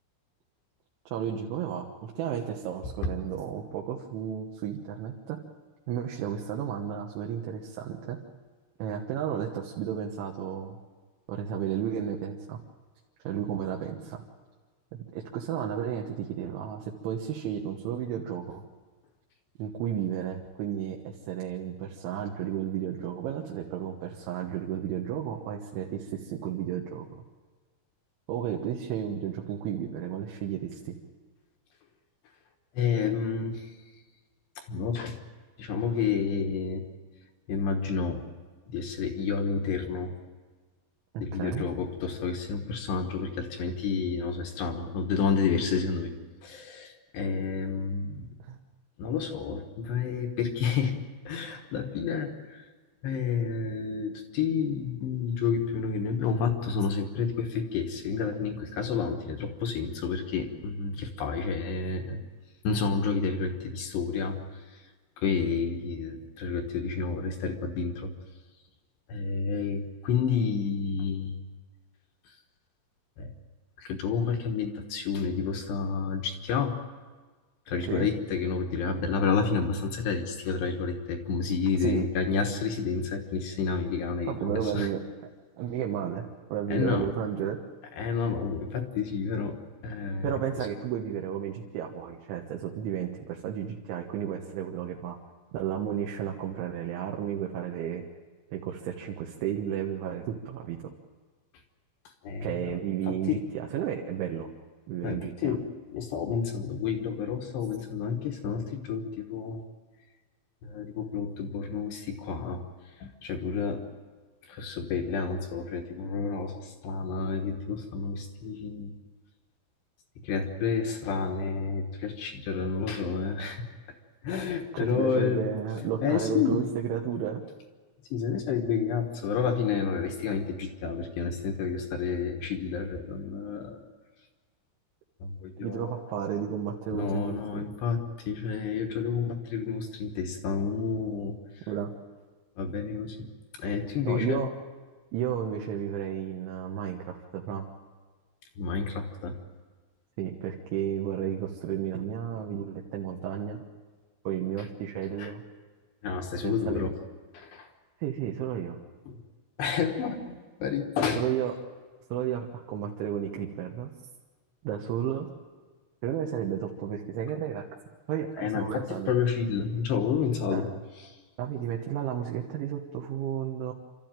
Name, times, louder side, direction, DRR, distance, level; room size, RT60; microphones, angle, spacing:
voice 1, 1.1-5.4 5.9-8.2 8.8-10.8 11.3-12.6 13.3-14.2 14.9-18.6 19.6-27.1 28.3-31.0 41.1-41.7 48.4-48.6 77.9-78.1 81.8-82.1 84.3-85.0 85.6-87.6 90.2-95.2 95.5-98.0 98.5-100.8 102.4-104.5 104.9-105.6 124.7-127.4 135.6-137.7 141.7-141.9 144.1-144.5 145.1-147.7 150.2-153.6 154.3-155.4 156.4-156.9 158.0-158.8 161.2-161.5 162.1-163.9 164.6-165.3 166.0-167.7 168.1-169.2 170.5-170.6 171.4-173.7, right 9 dB, 70° right, 0 dB, 3.5 m, -33 dB
voice 2, 32.7-33.8 34.6-35.2 35.6-36.9 37.5-38.2 38.7-40.1 41.2-46.1 46.4-48.3 49.0-50.9 51.2-52.6 53.0-62.2 62.6-64.8 65.2-68.1 69.1-71.4 73.2-73.3 73.8-76.8 77.7-84.9 86.7-87.1 87.9-89.6 89.8-90.3 102.2-102.8 103.1-103.4 105.0-105.6 105.9-109.6 110.6-112.6 113.0-113.8 114.5-118.9 120.2-123.7 124.2-125.4 126.0-126.8 128.1-133.8 135.2-136.2 136.9-141.4 142.6-143.3 143.5-144.4 148.6-149.4 155.2-155.3 156.0-156.9 157.3-157.7 159.1-159.2 159.6-161.2 168.4-170.7 171.0-171.2, left 6 dB, 65° left, 4 dB, 3.1 m, -30 dB
28.0 x 13.5 x 9.0 m, 1.4 s
omnidirectional pair, 6.0 m